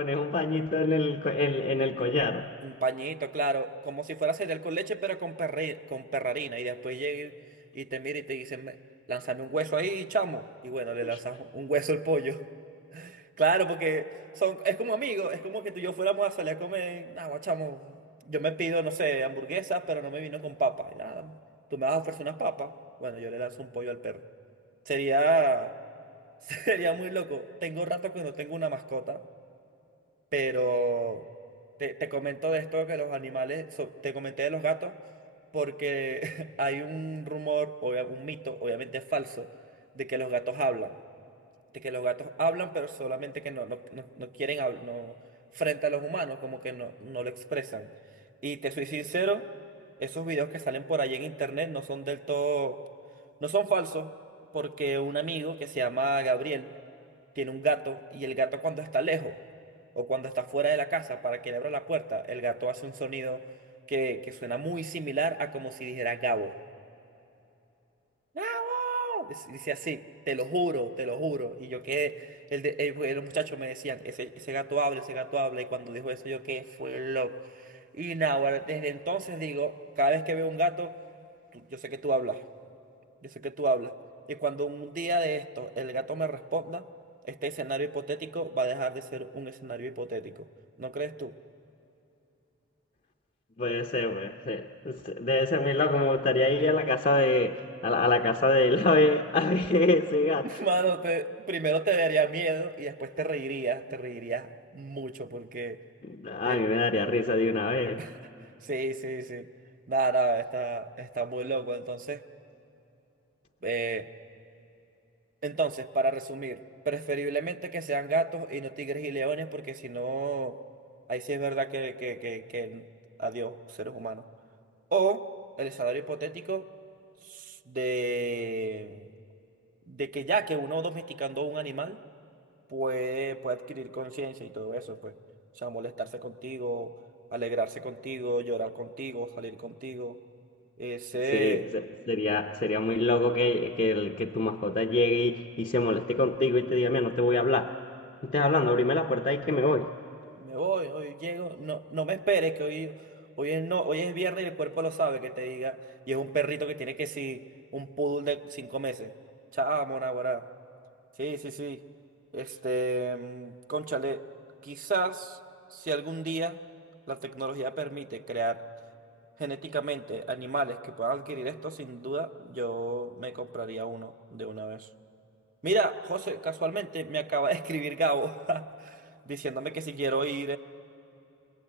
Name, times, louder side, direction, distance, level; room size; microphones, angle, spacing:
voice 1, 0.0-2.5 93.6-97.6 97.8-100.6 106.0-108.0 141.3-147.7 148.2-149.9, left 2 dB, 40° left, 0.6 m, -25 dB
voice 2, 2.6-7.3 7.7-8.8 9.1-12.4 12.9-14.1 14.4-18.0 18.3-21.3 21.7-22.7 23.0-24.2 24.9-25.7 26.5-29.2 30.3-31.2 31.8-34.9 35.5-39.5 39.9-40.9 41.7-45.1 45.6-47.9 48.4-49.4 50.0-52.8 53.4-54.1 54.5-56.7 57.4-59.4 60.0-63.4 63.9-66.5 68.3-77.4 78.0-80.9 81.7-82.4 83.2-83.9 84.3-86.8 87.2-90.3 90.8-91.3 100.4-105.8 106.5-106.6 108.0-108.1 108.7-109.5 109.9-112.2 113.6-114.1 115.4-120.6 121.1-122.8 123.2-124.2 124.9-125.2 125.6-126.6 127.3-129.1 129.9-132.0 132.7-135.1 135.6-136.9 137.3-140.2 140.8-141.7 150.4-153.0 153.4-155.8 156.1-157.4 157.7-159.1 159.5-160.4 161.2-161.8 162.3-164.2 164.6-165.4 165.7-166.6 167.1-168.6 169.4-174.9 175.6-179.0 179.3-180.6, right 3 dB, 45° right, 0.7 m, -31 dB
29.0 x 20.5 x 8.9 m
head